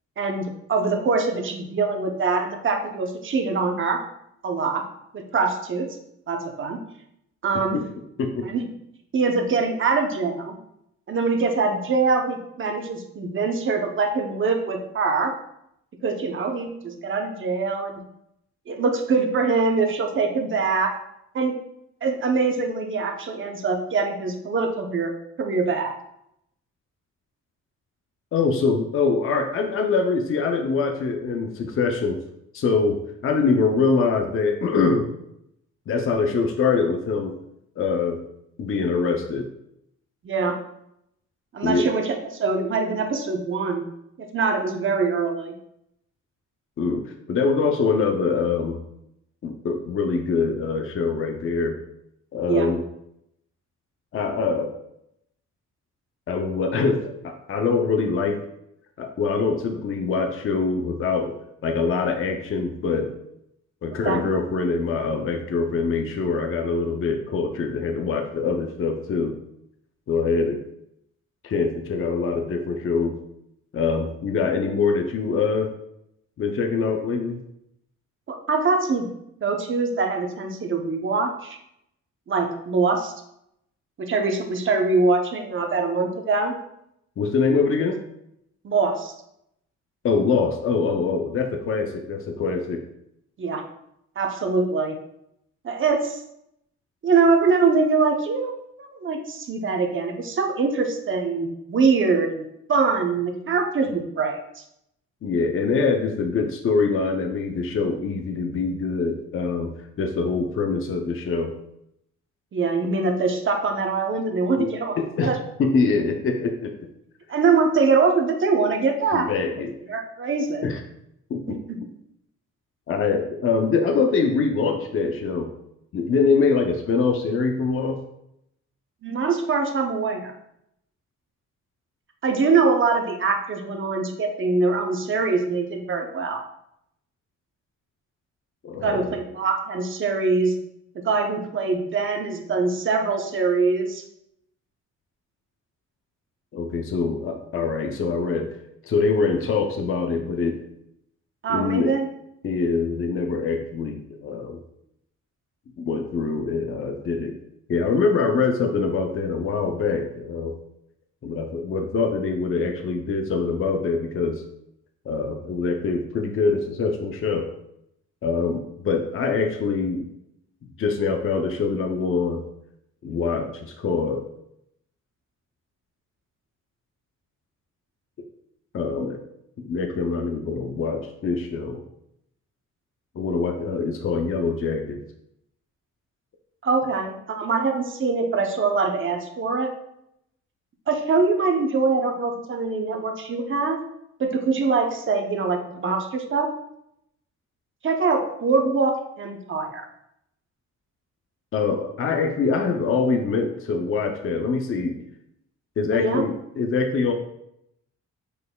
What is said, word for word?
And over the course of it, she's dealing with that, and the fact that he also cheated on her a lot with prostitutes, lots of fun. Um, and he ends up getting out of jail, and then when he gets out of jail, he manages to convince her to let him live with her, because, you know, he just got out of jail, and it looks good for him if she'll take him back. And amazingly, he actually ends up getting his political career, career back. Oh, so, oh, all right. I, I've never, see, I didn't watch it in succession, so I didn't even realize that that's how the show started, with him uh, being arrested. Yeah. I'm not yeah. sure which episode. It might have been episode one. If not, it was very early. Mm. But that was also another um, really good uh, show right there. Um, yeah. I, uh, I, I don't really like, well, I don't typically watch shows without like a lot of action, but my current girlfriend and my uh, ex-girlfriend made sure I got a little bit cultured and had to watch the other stuff too. So I had a chance to check out a lot of different shows. Um, you got any more that you uh been checking out lately? Well, I've got some go-tos that I have a tendency to rewatch, like Lost, which I recently started rewatching uh, about a month ago. What's the name of it again? Lost. Oh, Lost. Oh, oh, oh. That's a classic. That's a classic. Yeah, absolutely. It's, you know, every now and then you're like, you know, I'd like to see that again. It was so interesting, weird, fun. The characters were great. Yeah, and they had just a good storyline that made the show easy to be good. Um, that's the whole premise of the show. Yeah, you mean that they're stuck on that island and they want to get off? Yeah. And then once they get off of it, they want to get back. They're crazy. I um, I thought they relaunched that show. Then they made like a spinoff series from Lost? Not as far as I'm aware. I do know a lot of the actors went on to getting their own series, and they did very well. The guy who played Locke had a series. The guy who played Ben has done several series. Okay, so uh, all right, so I read, so they were in talks about it, but it. Oh, maybe. Yeah, they never actually uh, went through and uh, did it. Yeah, I remember I read something about that a while back. Uh, I would have thought that they would have actually did something about that, because uh, it was actually a pretty good and successful show. Um, but I actually just now found a show that I'm going to watch. It's called um, actually I'm not even going to watch this show. I want to watch. Uh, it's called Yellow Jackets. Okay, um, I haven't seen it, but I saw a lot of ads for it. A show you might enjoy, I don't know if it's on any networks you have, but because you like, say, you know, like the monster stuff, check out Boardwalk Empire. Uh, I actually, I have always meant to watch that. Let me see. It's actually, yeah. it's actually on.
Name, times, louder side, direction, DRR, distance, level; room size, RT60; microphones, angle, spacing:
voice 1, 0.2-4.0 4.4-4.8 5.1-5.9 6.3-6.8 7.4-7.8 8.4-8.6 9.1-10.6 11.1-15.3 16.0-18.0 18.7-21.0 21.3-21.5 22.0-25.1 25.4-25.9 40.2-40.6 41.5-43.8 44.2-45.5 52.5-52.7 64.0-64.2 78.5-79.1 79.4-81.6 82.3-83.1 84.0-86.6 88.6-89.1 93.4-93.6 94.2-94.9 95.6-96.2 97.0-104.6 112.5-115.4 117.3-119.3 119.9-120.7 121.5-121.8 129.0-130.3 132.2-136.4 138.8-140.5 141.0-144.0 151.4-152.1 186.6-189.7 190.9-193.8 194.2-196.5 197.8-199.9 205.9-206.2, right 4 dB, 40° right, 4 dB, 0.7 m, -23 dB
voice 2, 28.3-32.2 32.5-35.1 35.9-37.3 37.8-38.3 38.6-39.5 41.6-41.8 46.8-48.8 49.4-51.8 52.3-52.8 54.1-54.7 56.3-58.4 59.0-61.3 61.6-63.1 63.8-69.3 70.1-70.6 71.4-73.2 73.7-75.7 76.4-77.4 87.2-88.0 90.0-92.8 105.2-109.7 110.0-111.5 114.6-114.7 115.0-115.3 115.6-116.9 119.1-119.7 120.6-120.8 121.3-121.6 122.9-125.5 125.9-128.0 138.6-139.0 146.5-148.5 148.8-150.6 151.5-152.0 152.4-154.6 155.8-157.4 157.7-160.5 161.2-164.4 165.1-167.4 168.2-170.1 170.8-172.4 173.0-174.2 178.7-179.2 179.6-181.8 183.2-185.0 201.5-205.0 205.8-207.1, left 4 dB, 45° left, 5 dB, 0.5 m, -24 dB
5.4 x 4.0 x 2.2 m, 0.77 s
cardioid pair, 105°, 30 cm